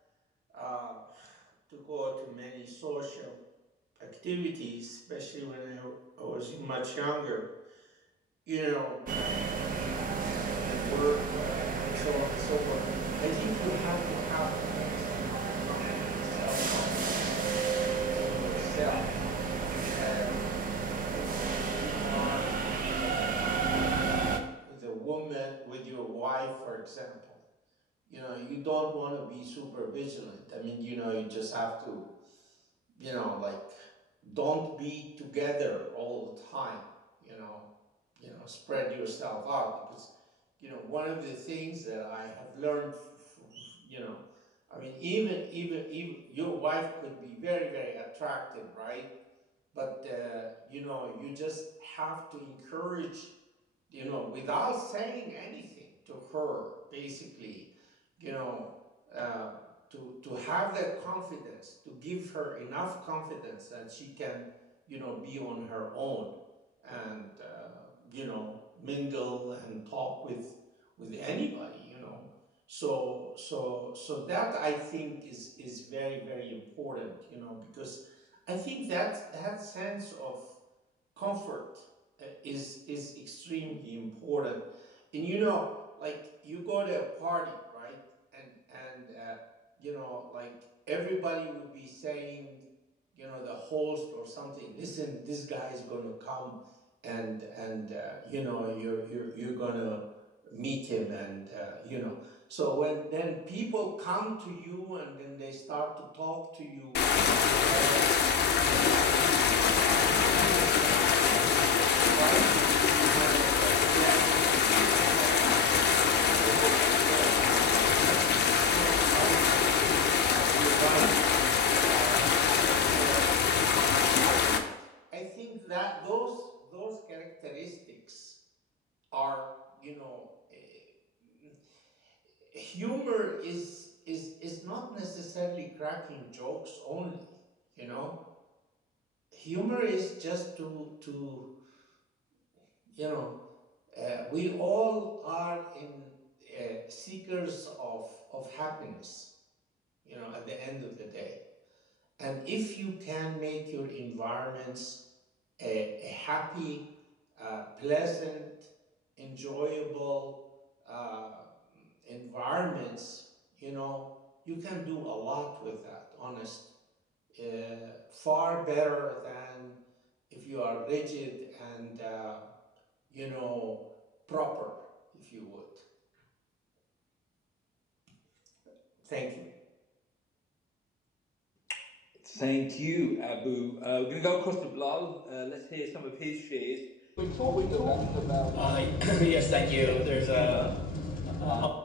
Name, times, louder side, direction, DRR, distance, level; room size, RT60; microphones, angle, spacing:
voice 1, 0.5-1.4 1.7-3.4 4.0-7.4 7.7-7.9 8.5-9.4 10.0-17.4 18.1-19.3 20.0-20.5 21.1-23.5 24.6-27.3 28.1-32.0 33.0-33.9 34.2-36.8 37.2-37.6 38.2-40.1 40.6-44.2 44.7-49.0 49.7-53.3 53.9-57.6 58.2-58.7 59.1-59.5 59.9-64.4 64.9-66.3 66.8-70.4 71.0-72.2 72.7-78.1 78.5-80.3 81.2-81.8 82.2-85.6 86.0-86.1 86.4-88.0 88.3-89.4 89.8-90.5 90.9-92.6 93.1-96.5 97.0-100.0 100.4-107.0 107.7-108.2 108.7-109.2 109.8-111.6 112.1-115.5 116.3-117.7 118.1-119.8 120.3-121.1 121.7-122.3 122.8-123.3 124.1-124.6 125.1-128.3 129.1-129.5 129.8-130.8 131.4-132.1 132.5-137.2 137.8-138.1 139.3-141.4 141.7-141.8 143.0-143.3 143.9-146.1 146.4-149.3 150.1-151.3 152.2-155.0 155.6-156.8 157.4-158.5 159.2-160.3 160.9-161.4 161.7-163.2 163.6-164.0 164.5-166.6 167.3-169.7 170.3-172.4 173.1-173.7 174.3-174.7 175.2-175.6 179.0-179.4, right 3 dB, 90° right, -3 dB, 2.5 m, -36 dB
sound 1, 9.1-24.4, right 5 dB, 50° right, 1.0 m, -32 dB
sound 2, 106.9-124.6, left 6 dB, 75° left, 0.8 m, -25 dB
voice 2, 182.2-186.8 187.4-188.8 189.9-190.7 191.5-191.7, left 2 dB, 15° left, 0 dB, 1.4 m, -34 dB
voice 3, 187.2-191.7, left 2 dB, 55° left, 0 dB, 1.6 m, -29 dB
7.9 x 3.4 x 6.0 m, 1.1 s
cardioid pair, 110°, 17 cm